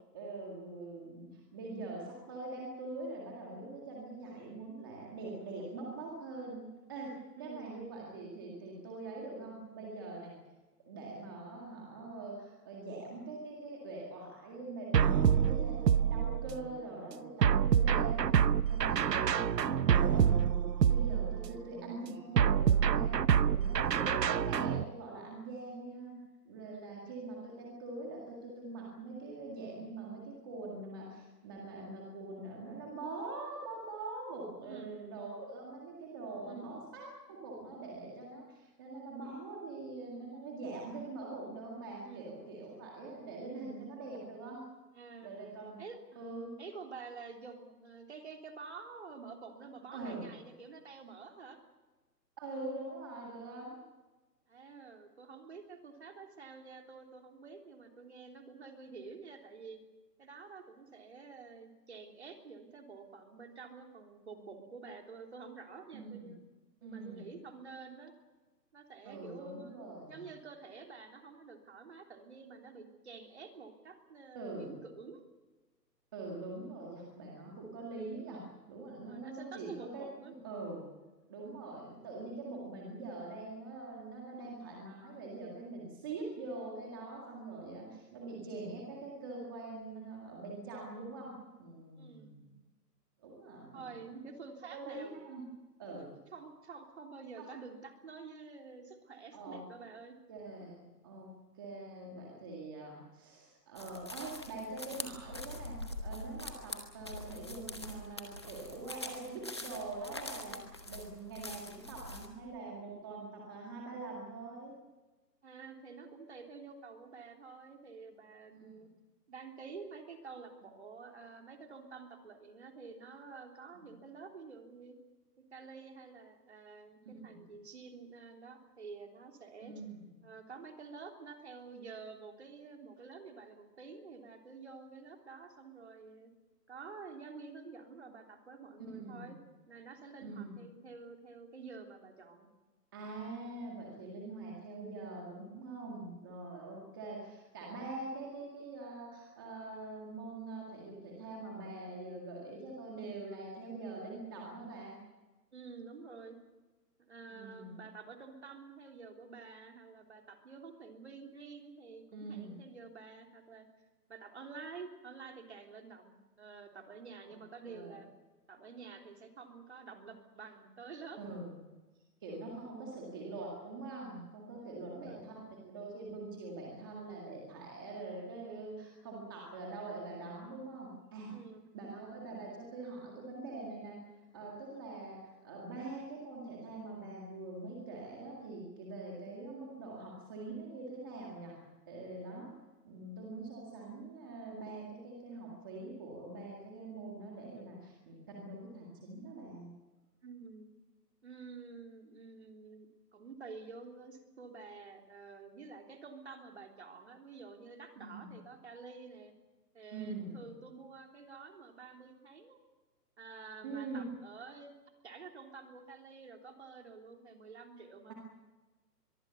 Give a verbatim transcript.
Ừ, bây giờ sắp tới đám cưới rồi, bắt đầu đứa nó cho nó nhảy muốn là đẹp đẹp bóc bóc hơn. Ê, nếu mà như vậy thì thì thì tôi ấy được không bây giờ này, để mà họ ờ, giảm cái cái cái uể oải mệt mỏi, ờ, đau cơ rồi đó, tôi tập yoga đó. Tại vì bây giờ tôi tôi tôi ăn nhiều rồi, bây giờ tôi gọi là ăn gian đi ha. Rồi là khi mà tôi đám cưới là tôi tôi tôi mặc mấy cái dạng như mà mấy cái quần mà mà mà mà quần nó nó nó bó bó bó bụng, ừ, Ừ. đồ nữa, mấy mấy cái đồ mà bó sát cái bụng á, để để cho nó nó nó, nó bó đi, nó, nó nó giảm cái mỡ bụng được không bà, kiểu Ừ. kiểu vậy á, để lên hình cho nó đẹp được không? À, Rồi rồi còn ý ừ ý của bà là dùng ờ, cái cái cái bó mỡ bụng đó mà bó dài ừ dài cho kiểu nó teo mỡ hả? ừ đúng rồi, được không? À, tôi không biết cái phương pháp đó sao nha, tôi tôi không biết, nhưng mà tôi nghe nó cũng hơi nguy hiểm nha, tại vì cái đó nó cũng sẽ ờ, chèn ép những cái bộ phận bên trong cái phần vùng bụng của bà, tôi tôi không rõ nha, tôi nhưng, Ừ nhưng mà tôi nghĩ ừ không nên đó. Nó sẽ kiểu ừ đúng rồi giống đó. như cơ thể bà nó không có được thoải mái tự nhiên, mà nó bị chèn ép một cách ờ, miễn Ừ cưỡng. ừ đúng rồi nhỉ, bà nói cũng có lý nhỉ. Đúng rồi, nó Ờ, nó nó sẽ nó tức chỉ cái có vùng cái bụng á. ừ đúng rồi, tự nhiên cái bụng mình giờ đang nó nó nó đang thoải mái, rồi giờ cái mình siết vô cái đó xong rồi á, nó bị chèn ép các cái cơ quan nó ở bên trong đúng không? Ừ, Ừ. đúng rồi, bà nói Thôi cái phương pháp có lý nào ha. Ừ không không không bao giờ có đường tắt nói với sức khỏe sắc đẹp đâu bà ơi. ok ok, vậy thì ờ ờ ớ, bà cho tôi hỏi cái này, ờ, nếu mà tập ờ, thể dục mà mà kiểu ờ, aerobic đồ đó là là mình ngày nào cũng tập à? Hay là một tuần tập ờ, hai ba lần thôi? À thì nó cũng tùy theo nhu cầu của bà thôi, thì bà ừ, Ừ. đăng ký mấy cái câu lạc bộ, à, mấy cái trung tâm tập luyện á, thì nó có những cái lớp ví dụ như cái Kali hay là à, cái Ừ. thằng gì gym à, đó thì nó sẽ Ừ. à, có mấy cái lớp nó theo giờ, một cái một cái lớp như vậy là một tiếng, thì bà cứ vô cái lớp đó xong rồi có giáo viên hướng dẫn rồi bà tập với mọi Ừ. người thôi, này nó sẽ linh hoạt Ừ. theo theo theo cái giờ mà bà chọn. À, vậy thì linh hoạt theo giờ đúng không? Rồi ok. Cả ba cái cái cái ờ, ờ, môn ờ, thể dục thể thao mà bà ờ, gợi ý cho tôi đều là theo giờ linh động hả bà? Ừ đúng rồi. À, Ừ. bà tập ở trung tâm theo giờ của bà, hoặc là bà tập với huấn luyện viên riêng thì cũng hẹn Ừ. theo giờ bà, hoặc là bà tập online online thì càng linh động. Ờ, tập ở nhà nhưng mà có điều là Ok. tập ở nhà thì sẽ không có động lực bằng tới lớp. Ừ, kiểu nó không có sự kỷ luật đúng không, không có kỷ Ừ luật đúng bản rồi. thân, thì đôi khi bưng chiều bản thân là để thả rồi cái không tập là đâu lại vào đó đúng không? À, Ừ. bà ơi, bà bà cho tôi hỏi cái vấn đề này nè. Ờ, tức là ở ba cái môn thể thao mà bà vừa mới kể á, thì cái về cái mức độ học phí nó như thế nào nhỉ? Để đó, ừ, tôi muốn so sánh ờ, ba cái cái cái học phí của ba cái cái môn đó để mà cân đối tài chính đó bà. Ừ. Ừm, ừm, cũng tùy vô ngân sách của bà, ờ, với lại cái trung tâm mà bà chọn á, ví dụ như đắt Ừ. đỏ thì có Cali nè, thì Ừ. thường tôi mua cái gói mà ba mươi tháng á, à, mà tập Ừ. ở tất cả các trung tâm của Cali rồi có bơi đồ luôn thì mười lăm triệu mà.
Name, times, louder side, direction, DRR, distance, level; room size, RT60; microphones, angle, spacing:
voice 1, 0.1-10.3 10.8-20.3 20.9-26.2 26.5-37.1 37.4-44.6 45.2-45.8 46.2-46.5 49.9-50.3 52.4-53.8 65.9-66.4 66.8-67.3 69.0-70.2 74.3-74.8 76.1-78.4 78.7-80.1 80.4-80.8 81.3-92.5 93.2-94.3 94.7-95.4 95.8-96.1 97.4-97.5 99.3-99.6 100.3-101.3 101.5-105.7 106.0-110.6 110.8-114.7 118.5-118.7 123.7-124.0 127.0-127.4 129.6-130.2 138.8-139.4 140.2-140.7 142.9-154.9 157.3-157.8 162.1-162.6 167.2-167.4 167.7-168.0 171.2-171.6 172.2-181.3 181.7-184.0 184.3-191.5 191.9-192.5 192.8-199.7 208.0-208.4 209.9-210.5 213.6-214.0 218.1-218.2, right 3 dB, 15° right, -2 dB, 1.9 m, -44 dB
voice 2, 7.3-7.7 26.7-27.0 34.7-35.0 36.4-36.8 42.0-42.3 44.9-45.3 45.8-46.0 46.6-51.6 54.5-59.8 60.2-66.4 66.8-68.1 68.7-69.8 70.1-75.2 79.1-80.3 92.0-92.3 93.7-95.2 95.9-96.0 96.3-100.2 110.4-110.7 115.4-118.9 119.3-125.0 125.5-129.8 130.2-136.3 136.7-139.4 139.7-142.5 155.5-156.4 157.1-163.7 164.1-168.1 168.5-171.2 174.6-175.3 181.3-181.6 197.4-197.7 200.2-200.7 201.2-209.3 209.7-212.6 213.2-214.8 215.0-218.1, right 5 dB, 40° right, 3 dB, 3.4 m, -50 dB
sound 1, 14.9-16.7 17.4-21.6 22.4-24.8, right 8 dB, 75° right, 0.9 m, -27 dB
walking through stuble field, 103.8-112.3, left 2 dB, 15° left, 0.9 m, -44 dB
23.0 x 23.0 x 7.0 m, 1.2 s
hypercardioid pair, 175°, 50 cm